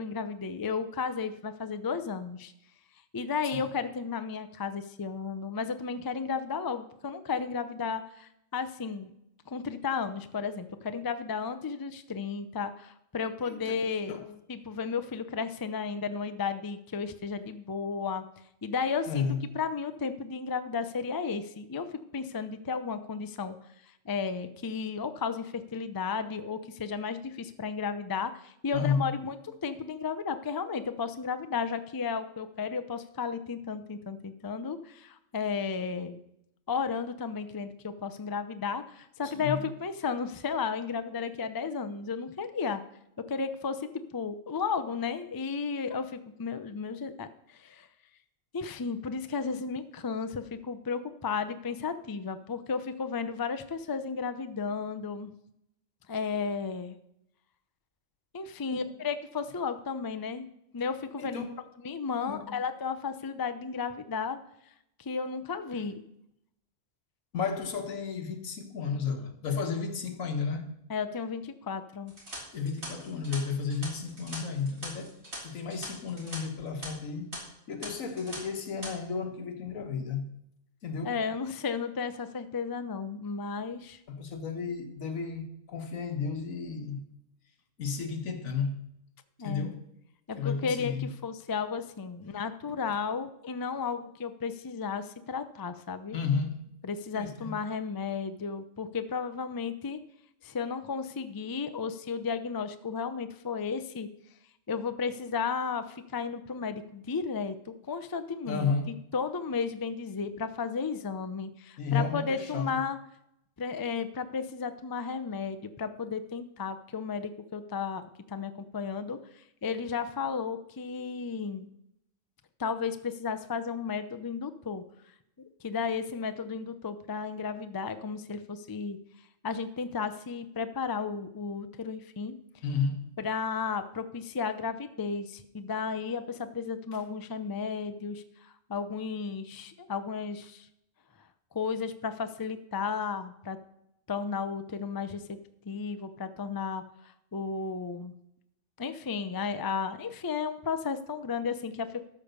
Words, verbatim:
engravidei. Eu casei, vai fazer dois anos. E daí eu quero terminar minha casa esse ano, mas eu também quero engravidar logo, porque eu não quero engravidar assim, com trinta anos, por exemplo. Eu quero engravidar antes dos trinta, para eu poder, tipo, ver meu filho crescendo ainda numa idade que eu esteja de boa. E daí eu sinto que para mim o tempo de engravidar seria esse. E eu fico pensando de ter alguma condição é, que ou cause infertilidade ou que seja mais difícil para engravidar e eu demore muito tempo de engravidar, porque realmente eu posso engravidar, já que é o que eu quero, e eu posso ficar ali tentando, tentando, tentando, é, orando também, querendo que eu possa engravidar. Só que daí eu fico pensando, sei lá, eu engravidar daqui a dez anos, eu não queria. Eu queria que fosse, tipo, logo, né? E eu fico, meu, meu, enfim, por isso que às vezes me cansa, eu fico preocupada e pensativa, porque eu fico vendo várias pessoas engravidando, é, enfim, eu queria que fosse logo também, né? Eu fico vendo, pronto, minha irmã, ela tem uma facilidade de engravidar que eu nunca vi. Mas tu só tem vinte e cinco anos agora. Vai fazer vinte e cinco ainda, né? É, eu tenho vinte e quatro. Tem vinte e quatro anos, vai fazer vinte e cinco anos ainda. Tu tem mais cinco anos ainda pela frente aí. E eu tenho certeza que esse ano ainda, o ano que vem, tu engravida. Entendeu? É, eu não sei, eu não tenho essa certeza não, mas... A pessoa deve, deve confiar em Deus e, e seguir tentando. Entendeu? É, é porque eu queria que fosse algo assim, natural e não algo que eu precisasse tratar, sabe? Uhum. Precisasse tomar remédio, porque provavelmente se eu não conseguir, ou se o diagnóstico realmente for esse, eu vou precisar ficar indo para o médico direto, constantemente, uhum. todo mês, bem dizer, para fazer exame, para poder tomar, é, para precisar tomar remédio, para poder tentar, porque o médico que eu tá, que tá me acompanhando, ele já falou que talvez precisasse fazer um método indutor, que daí esse método indutor para engravidar é como se ele fosse, a gente tentasse preparar o, o útero, enfim, uhum. para propiciar a gravidez. E daí a pessoa precisa tomar alguns remédios, alguns, algumas coisas para facilitar, para tornar o útero mais receptivo, para tornar o... Enfim, a, a, enfim, é um processo tão grande assim que a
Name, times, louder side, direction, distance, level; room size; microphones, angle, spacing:
voice 1, 0.0-2.5 3.1-9.1 9.5-14.2 14.5-18.2 18.6-19.3 19.5-23.6 24.0-29.4 29.6-36.2 36.7-42.8 43.3-47.9 48.5-55.3 56.1-57.0 58.3-61.5 61.8-64.4 65.0-66.0 70.9-72.1 81.0-84.0 89.4-89.7 90.3-96.2 96.8-100.0 100.4-104.1 104.7-108.7 109.1-113.0 113.6-118.0 118.3-121.7 122.6-124.8 125.6-129.0 129.4-132.3 133.2-140.7 141.5-143.6 144.1-145.4 145.6-148.1 148.8-152.1, left 5 dB, 30° left, 0.4 m, -33 dB
voice 2, 13.4-13.7 14.1-14.3 19.1-19.4 28.7-29.1 39.3-39.7 58.7-58.9 61.2-61.6 62.2-62.5 65.7-65.8 67.3-70.7 72.5-77.3 77.7-80.4 80.8-81.2 84.1-87.0 87.8-88.8 89.4-89.8 90.4-91.1 96.1-96.6 97.1-97.6 108.5-108.9 111.8-112.8 132.6-133.1, left 5 dB, 85° left, 1.7 m, -33 dB
sound 1, 72.1-76.4 76.7-76.9 77.3-77.4 77.8-78.4 78.7-78.9, right 1 dB, 90° right, 4.5 m, -42 dB
13.0 x 5.3 x 6.7 m
omnidirectional pair, 1.4 m